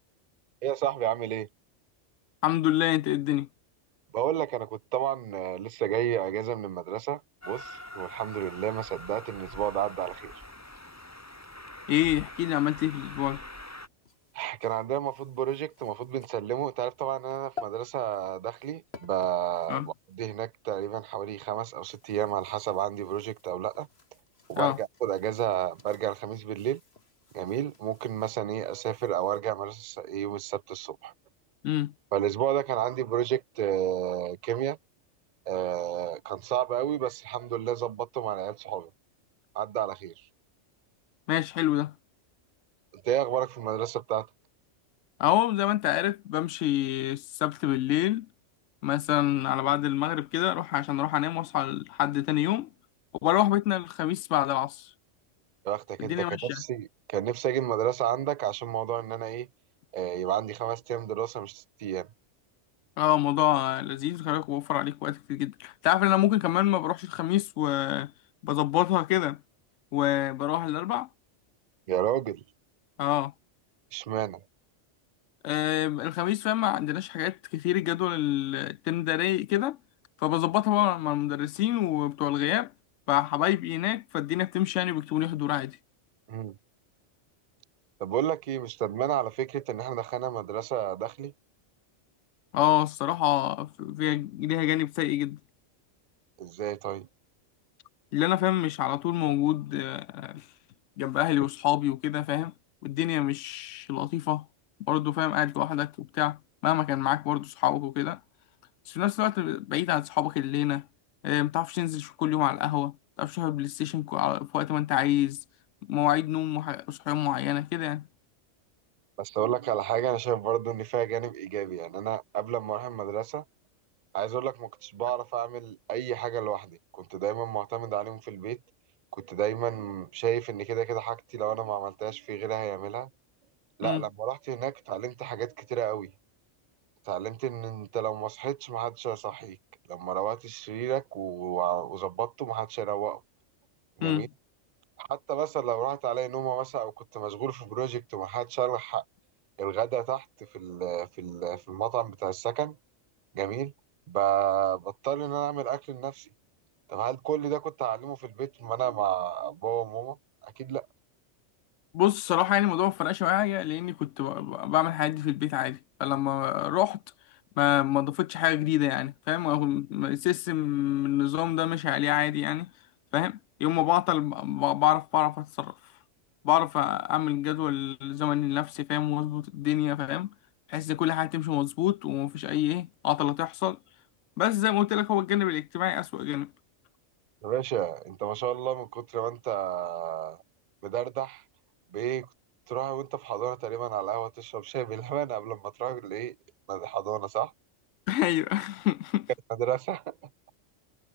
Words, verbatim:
ايه يا صاحبي عامل ايه؟ الحمد لله. انت ايه الدنيا؟ بقول لك انا كنت طبعا آه، لسه جاي اجازه من المدرسه. بص، والحمد لله ما صدقت ان الاسبوع ده عدى على خير. ايه، احكي لي عملت ايه في الاسبوع ده؟ كان عندنا المفروض بروجكت المفروض بنسلمه. انت عارف طبعا انا في مدرسه داخلي ب- اه. بقضي هناك تقريبا حوالي خمس او ست ايام على حسب عندي بروجكت او لا. وبرجع اه. اخد اجازه، برجع الخميس بالليل. جميل، ممكن مثلا ايه اسافر او ارجع مدرسه الس- يوم السبت الصبح. امم. فالاسبوع ده كان عندي بروجكت كيمياء. آه كان صعب قوي بس الحمد لله ظبطته مع العيال صحابي. عدى على خير. ماشي، حلو ده. انت ايه اخبارك في المدرسه بتاعتك؟ اهو زي ما انت عارف بمشي السبت بالليل، مثلا على بعد المغرب كده اروح عشان اروح انام واصحى لحد تاني يوم، وبروح بيتنا الخميس بعد العصر. يا اختك انت، الدنيا كان ماشية. نفسي كان نفسي اجي المدرسه عندك عشان موضوع ان انا ايه، آه يبقى عندي خمس ايام دراسه مش ست ايام. اه، موضوع لذيذ، خليك وفر عليك وقت كتير جدا. تعرف ان انا ممكن كمان ما بروحش الخميس وبظبطها كده وبروح الاربع. يا راجل، اه. اشمعنى؟ آه، الخميس فاهم، ما عندناش حاجات كتير، الجدول الترم ده رايق كده، فبظبطها بقى مع المدرسين وبتوع الغياب، فحبايبي هناك، فالدنيا بتمشي يعني، وبيكتبوا لي حضور عادي. مم. طب بقول لك ايه، مش ندمان على فكره ان احنا دخلنا مدرسه داخلي؟ اه، الصراحة فيها ليها جانب سيء جدا. ازاي طيب؟ اللي انا فاهم مش على طول موجود آه، جنب اهلي واصحابي وكده، فاهم، والدنيا مش لطيفة برضه، فاهم، قاعد لوحدك وبتاع مهما كان معاك برضه صحابك وكده، بس في نفس الوقت بعيد عن صحابك اللي هنا. آه، متعرفش تنزل كل يوم على القهوة، متعرفش تلعب بلاي ستيشن كو- على- في وقت ما انت عايز، مواعيد نوم وح- وصحيان معينة كده يعني. بس اقول لك على حاجه، انا شايف برضو ان فيها جانب ايجابي. يعني انا قبل ما اروح المدرسه، عايز اقول لك ما كنتش بعرف اعمل اي حاجه لوحدي، كنت دايما معتمد عليهم في البيت. كنت دايما شايف ان كده كده حاجتي لو انا ما عملتهاش في غيرها هيعملها. لا، امم. لما رحت هناك اتعلمت حاجات كتيره قوي. اتعلمت ان انت لو ما صحيتش محدش هيصحيك، لما روقت سريرك و- وظبطته محدش هيروقه. جميل. امم. حتى مثلا لو راحت عليا نومه مثلا او كنت مشغول في بروجكت ومحدش الحق الغدا تحت في ال في ال في المطعم بتاع السكن. جميل. ب- بضطر ان انا اعمل اكل لنفسي. طب هل كل ده كنت هعلمه في البيت ما انا مع بابا وماما؟ اكيد لا. بص، الصراحة يعني الموضوع مفرقش معايا، لأني كنت ب- ب- بعمل حاجات دي في البيت عادي، فلما رحت ما ما ضفتش حاجة جديدة يعني، فاهم، أو السيستم النظام ده ماشي عليه عادي يعني، فاهم، يوم ما بعطل ب- بعرف بعرف أتصرف، بعرف أعمل جدول زمني لنفسي، فاهم، وأظبط الدنيا، فاهم، بحيث إن كل حاجة تمشي مظبوط ومفيش أي إيه عطلة تحصل. بس زي ما قلت لك، هو الجانب الاجتماعي أسوأ جانب. يا باشا انت ما شاء الله من كتر ما انت مدردح بايه، تروح وانت في حضانه تقريبا على القهوه تشرب شاي بلبن قبل ما تروح الايه، حضانه صح؟ أيوه. مدرسه.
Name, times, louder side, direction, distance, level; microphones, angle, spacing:
voice 1, 0.6-1.5 4.1-7.2 7.5-10.3 14.3-23.9 24.5-26.8 27.3-31.1 32.1-34.8 35.5-38.9 39.5-40.1 43.0-44.3 55.6-59.5 59.9-62.1 71.9-72.4 73.9-74.4 86.3-86.6 88.0-91.3 96.4-97.1 119.2-123.4 124.1-128.6 129.1-133.1 133.8-136.1 137.1-139.6 139.9-143.2 144.0-144.3 145.0-149.0 149.6-152.8 153.3-153.7 154.1-156.3 156.9-160.2 160.4-160.9 187.4-190.4 190.8-191.4 191.9-192.3 192.7-196.3 196.7-197.5 199.5-200.1, right 11 dB, 60° right, 0.4 m, -31 dB
voice 2, 2.4-3.5 11.9-13.4 19.7-19.9 24.6-24.8 31.6-31.9 41.3-41.9 45.2-48.3 48.8-52.7 53.2-54.9 56.0-56.6 63.0-68.1 68.4-69.4 69.9-71.1 73.0-73.3 75.4-79.8 80.2-82.7 83.1-85.8 92.5-95.4 98.1-100.4 101.0-102.5 102.8-104.5 104.9-108.2 108.9-110.9 111.2-115.4 115.9-118.1 133.8-134.1 144.0-144.3 161.9-167.0 167.6-172.7 173.1-175.7 176.4-180.3 180.7-183.8 184.4-186.5 198.1-199.3, left 14 dB, 80° left, 0.9 m, -27 dB
Train, 7.4-13.9, left 1 dB, 15° left, 1.9 m, -44 dB
sound 1, 12.6-21.0 21.6-29.4, left 4 dB, 55° left, 2.5 m, -51 dB
omnidirectional pair, 1.2 m